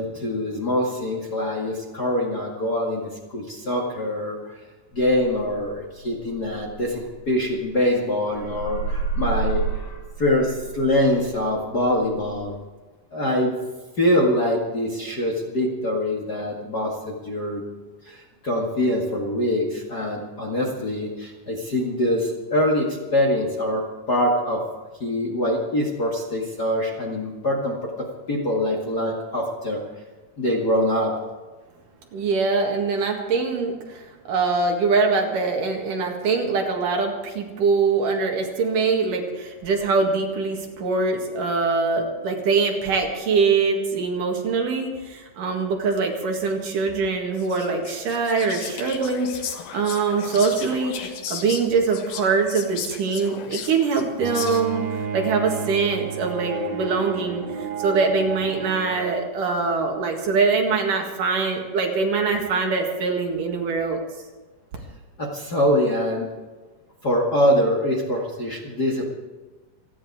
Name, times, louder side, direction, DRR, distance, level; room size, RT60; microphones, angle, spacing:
voice 1, 0.0-4.4 4.9-9.6 10.2-12.6 13.1-13.6 14.0-17.6 18.1-24.6 25.0-27.9 28.3-29.8 30.4-31.1 65.2-66.3 67.0-69.1, left 1 dB, 35° left, -1 dB, 1.9 m, -24 dB
sound 1, 4.9-8.0 8.3-12.5, right 5 dB, 50° left, 5.6 m, -31 dB
voice 2, 32.1-49.4 49.7-50.9 51.3-54.8 55.1-57.4 57.8-64.0, right 4 dB, 65° right, 2 dB, 3.4 m, -23 dB
Whispering, 47.4-54.9, left 7 dB, 80° left, 3.2 m, -36 dB
Bowed string instrument, 54.2-59.2, right 6 dB, 85° right, 3.4 m, -32 dB
27.5 x 10.0 x 4.8 m, 1.3 s
omnidirectional pair, 4.1 m